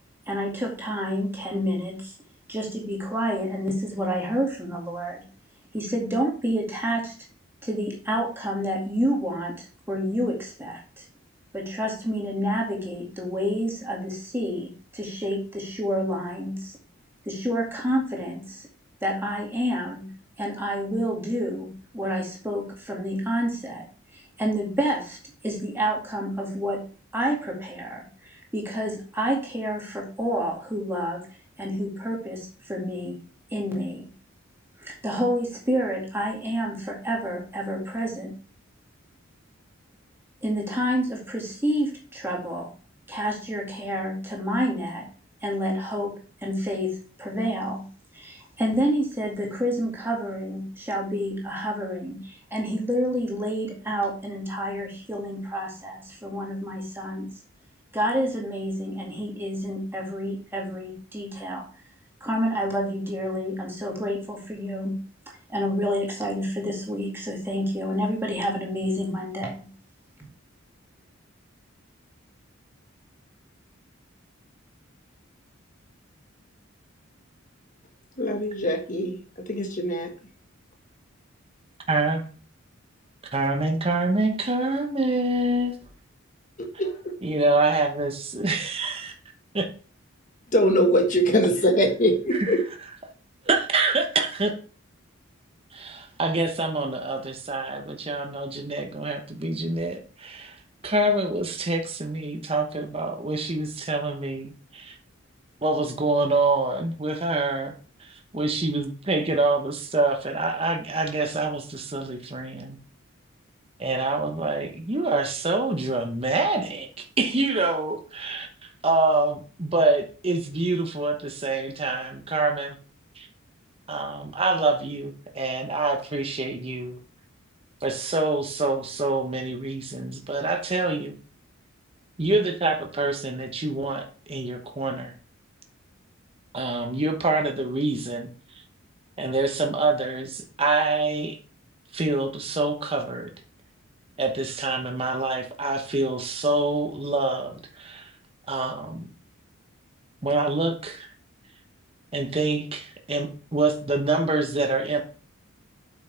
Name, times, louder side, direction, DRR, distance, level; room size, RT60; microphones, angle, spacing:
voice 1, 0.3-2.2 2.5-5.2 5.7-7.1 7.6-11.1 11.5-16.8 17.3-18.7 19.0-20.1 20.4-23.9 24.1-25.2 25.4-26.8 27.1-31.2 31.6-33.2 33.5-34.1 34.8-38.3 40.4-42.7 43.1-45.1 45.4-46.1 46.4-47.8 48.1-57.3 57.9-61.7 62.2-65.0 65.3-69.7, equal, 10° right, -1 dB, 2.1 m, -28 dB
voice 2, 78.2-80.1 86.8-87.1 90.5-92.7, equal, 40° left, 4 dB, 1.5 m, -22 dB
voice 3, 81.9-82.2 83.3-85.7 87.2-89.1 89.5-89.7 92.4-92.5 93.5-94.5 95.7-100.5 100.8-104.9 105.6-107.7 108.0-112.8 113.8-118.5 118.8-122.8 123.2-123.3 123.9-127.0 127.8-131.2 132.2-135.1 136.5-138.3 139.2-141.4 141.9-143.3 144.2-148.1 148.5-149.0 150.2-151.1 152.1-155.0, right 2 dB, 25° right, 4 dB, 1.0 m, -26 dB
8.2 x 6.1 x 3.4 m, 0.38 s
head